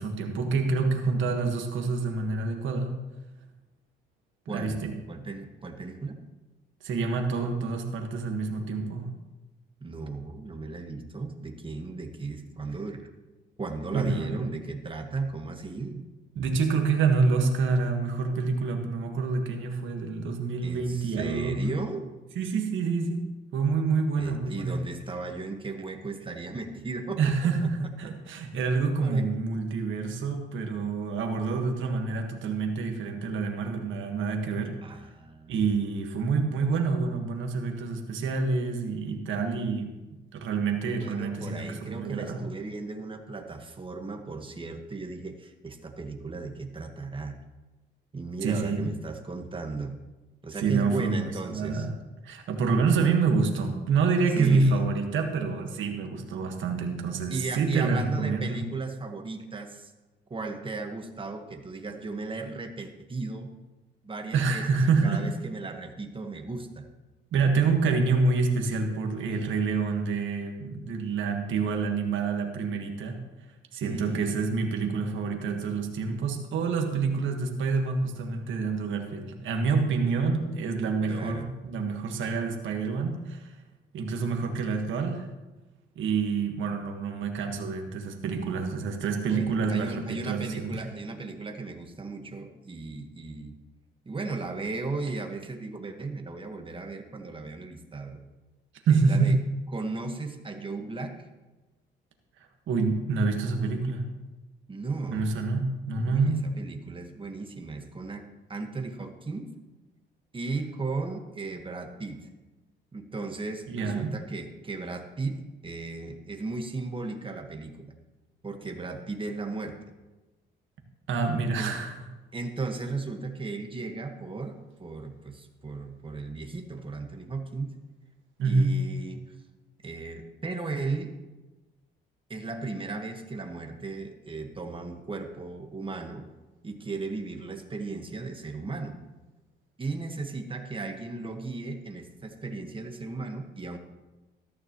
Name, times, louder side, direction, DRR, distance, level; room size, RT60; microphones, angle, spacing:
voice 1, 0.0-3.0 4.5-4.9 6.8-9.1 13.9-14.4 16.3-21.6 22.3-23.2 23.5-24.8 27.2-34.7 35.5-39.9 40.3-42.4 48.4-48.9 50.6-51.2 51.5-51.9 52.2-58.6 64.3-65.2 67.3-73.2 73.7-83.5 83.9-85.2 85.9-90.9 98.9-99.4 102.7-104.0 105.1-106.4 113.7-114.1 121.1-122.0 128.4-128.8, right 4 dB, 75° right, 3 dB, 1.6 m, -27 dB
voice 2, 4.5-4.8 5.1-6.2 9.8-13.1 13.6-16.0 20.6-22.1 24.2-27.2 29.0-29.3 34.8-35.5 41.0-47.4 48.1-50.0 50.4-51.9 54.3-54.8 57.3-59.9 60.3-63.5 64.0-66.9 73.8-74.3 81.1-81.5 89.3-93.6 94.0-98.2 98.9-99.4 99.7-101.3 104.7-105.2 105.9-109.5 110.3-112.3 112.9-117.9 118.4-119.8 121.6-121.8 122.3-127.7 128.4-129.3 129.8-131.1 132.3-136.2 136.6-138.9 139.8-143.8, right 3 dB, 25° right, 5 dB, 1.5 m, -36 dB
14.0 x 12.5 x 3.1 m, 1.1 s
cardioid pair, 90°, 20 cm